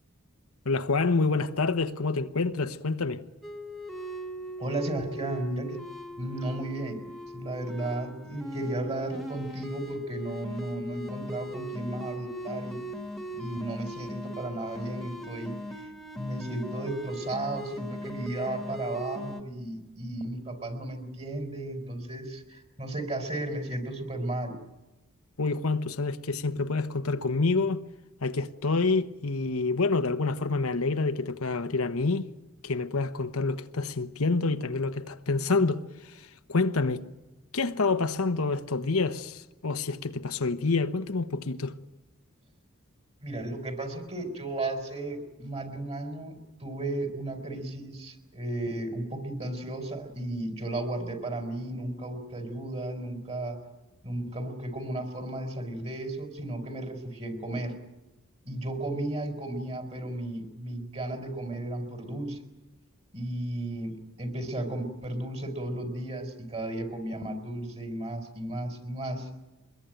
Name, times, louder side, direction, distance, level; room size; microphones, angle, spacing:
voice 1, 0.6-3.2 25.4-27.8 28.2-32.3 32.6-36.2 36.5-37.0 37.5-41.7, left 3 dB, 80° left, 1.0 m, -27 dB
sound 1, 3.4-19.4, equal, ahead, 1.9 m, -39 dB
voice 2, 4.6-5.8 6.2-12.8 13.3-24.6 43.2-53.6 54.0-57.7 58.4-62.4 63.1-69.3, right 1 dB, 30° right, 4.2 m, -34 dB
23.5 x 21.5 x 9.1 m
head